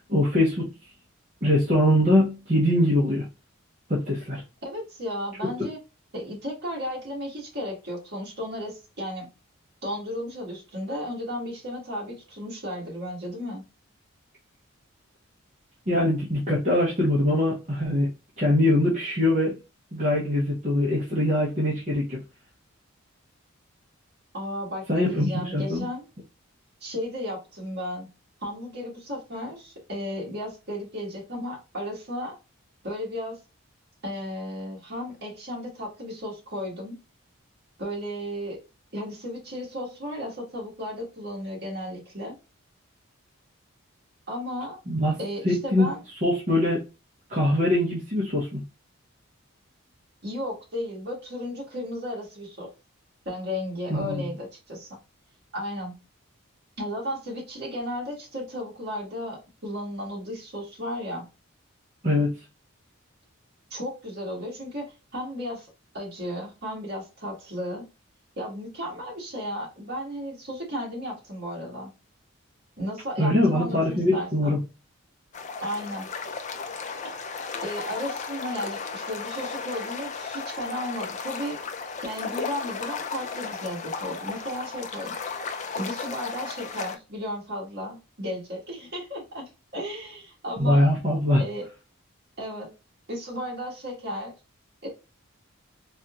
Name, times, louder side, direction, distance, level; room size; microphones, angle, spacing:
voice 1, 0.1-0.7 1.4-3.2 3.9-4.4 15.9-18.1 18.4-19.5 19.9-22.2 24.9-25.8 44.9-45.2 45.4-45.9 46.2-46.8 47.3-48.6 53.9-54.2 62.0-62.3 73.2-74.6 90.6-91.4, left 1 dB, 35° right, 1.0 m, -22 dB
voice 2, 4.6-5.8 6.1-9.3 9.8-13.6 24.3-26.1 26.8-28.1 28.4-32.4 32.8-33.4 34.0-37.0 37.8-38.6 38.9-42.4 44.3-44.8 45.2-46.0 50.2-52.7 53.3-54.9 55.5-55.9 56.8-61.3 63.7-67.8 68.4-71.9 72.8-74.5 75.6-76.1 77.0-77.1 77.6-81.6 82.0-85.1 85.7-90.9 91.4-91.7 92.4-92.7 93.1-94.3 94.8-94.9, equal, 50° right, 1.8 m, -34 dB
Lapping Waves, 75.3-87.0, left 5 dB, 35° left, 0.5 m, -35 dB
4.0 x 2.9 x 2.5 m
head